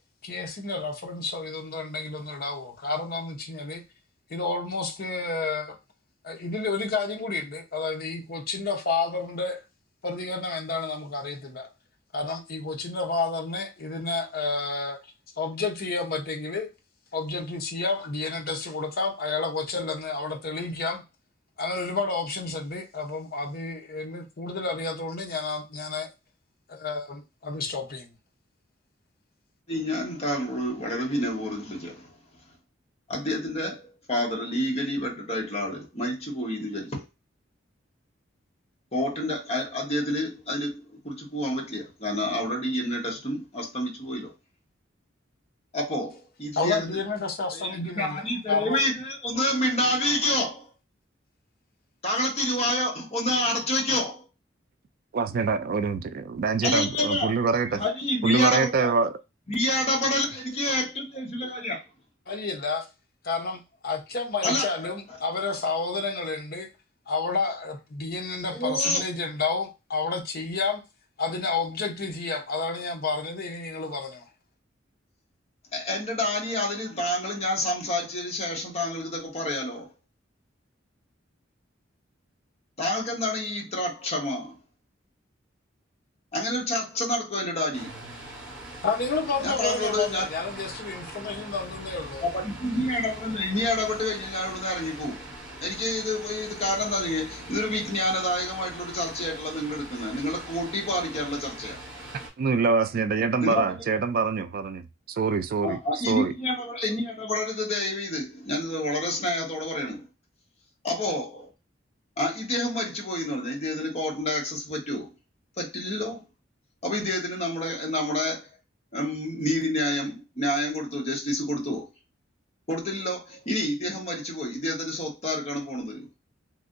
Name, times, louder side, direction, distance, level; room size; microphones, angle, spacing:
voice 1, 0.2-3.8 4.3-5.8 6.2-9.6 10.0-11.7 12.1-15.0 15.4-16.7 17.1-21.0 21.6-26.1 26.7-28.1 46.6-48.2 48.5-48.8 62.3-62.9 63.2-66.7 67.1-70.8 71.2-74.2 88.8-92.2, left 4 dB, 55° left, 0.8 m, -30 dB
voice 2, 29.7-32.1 33.1-37.0 38.9-44.3 45.7-46.9 47.5-50.7 52.0-54.3 56.6-57.3 57.6-58.9 59.5-61.8 64.4-64.9 68.5-69.0 75.7-79.9 82.8-84.6 86.3-88.0 89.4-90.3 92.2-95.2 95.6-101.8 103.4-103.8 105.6-110.0 110.8-111.5 112.2-115.1 115.6-116.2 116.8-118.5 118.9-121.9 122.7-126.1, left 1 dB, 35° left, 1.1 m, -28 dB
voice 3, 55.1-57.8 58.2-59.1 102.4-105.8 106.1-106.3, right 4 dB, 50° right, 0.3 m, -25 dB
sound 1, 87.7-102.3, right 1 dB, 5° right, 1.4 m, -42 dB
3.3 x 2.7 x 2.5 m
head